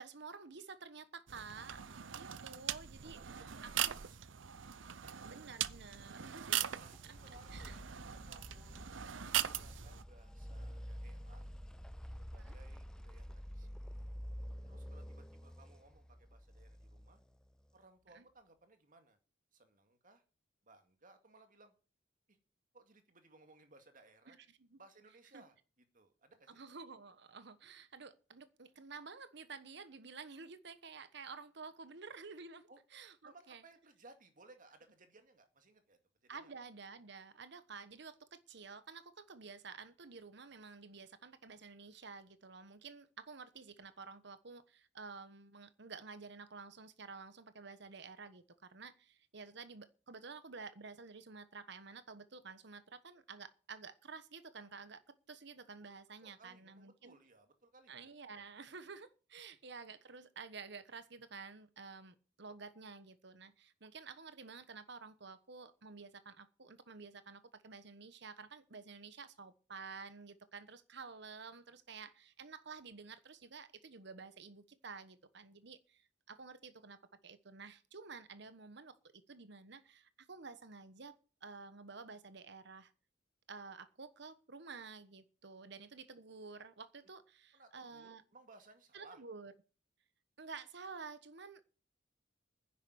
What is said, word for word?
Gak semua orang bisa ternyata, Kak. Gitu. Jadi aku benar-benar setelah tiba-tiba kamu ngomong pakai bahasa daerah di rumah, orang tuamu tanggapannya gimana? Seneng kah? Bangga? Atau malah bilang, ih kok jadi tiba-tiba ngomongin bahasa daerah? Bahasa Indonesia gitu. Ada gak sih? Oh, aduh, aduh, kena banget nih tadi ya dibilangin gitu ya kayak kayak orang tuaku beneran bilang. Oh, memang Oke. apa yang terjadi? Boleh nggak? Ada kejadiannya nggak? Masih ingat nggak itu kejadiannya Ada, apa? ada, ada, ada Kak. Jadi waktu kecil kan aku kan kebiasaan tuh di rumah memang dibiasakan pakai bahasa Indonesia gitu loh. Mungkin aku ngerti sih kenapa orang tua aku em, meng- nggak ngajarin aku langsung secara langsung pakai bahasa daerah gitu karena ya itu tadi be- kebetulan aku bela- berasal dari Sumatera kayak mana tahu betul kan Sumatera kan agak agak keras gitu kan Kak, agak ketus gitu kan Betul bahasanya kan. kali, Nah, memang mungkin betul ya, betul kali Ah, Mbak. iya. Iya agak kerus agak-agak keras gitu kan, mmm, logatnya gitu. Nah, mungkin aku ngerti banget kenapa orang tuaku membiasakan aku untuk membiasakan aku pakai bahasa Indonesia, karena kan bahasa Indonesia sopan gitu kan, terus kalem, terus kayak enak lah didengar, terus juga itu juga bahasa ibu kita gitu kan. Jadi, aku ngerti itu kenapa pakai itu. Nah, cuman ada momen waktu itu di mana aku nggak sengaja, eee, ngebawa bahasa daerah, eee, aku ke rumah gitu, dan itu ditegur. Waktu itu, Kena tegur? eee Emang bahasanya itu salah? ditegur, nggak salah, cuman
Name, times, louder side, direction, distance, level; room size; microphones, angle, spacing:
voice 1, 0.0-3.4 3.8-3.9 5.2-6.7 7.0-7.1 7.5-7.8 12.4-12.6 18.1-18.2 24.3-24.8 25.3-25.4 26.5-33.6 36.3-48.4 48.7-55.0 55.3-57.2 57.9-82.9 83.5-88.2 88.9-89.5 90.4-91.6, right 4 dB, 65° right, 1.2 m, -51 dB
sound 1, 1.3-10.0, right 11 dB, 85° right, 0.7 m, -40 dB
voice 2, 3.0-4.5 4.9-5.0 6.8-7.8 8.1-8.8 9.3-11.5 12.2-13.8 14.6-17.2 17.7-19.2 19.5-20.2 20.6-21.7 22.3-22.4 22.7-24.4 24.8-26.6 32.7-32.8 33.2-36.5 56.2-58.5 87.5-89.2, right 2 dB, 45° right, 2.2 m, -62 dB
sound 2, 6.9-17.7, equal, 5° left, 0.7 m, -49 dB
10.0 x 7.4 x 9.4 m
head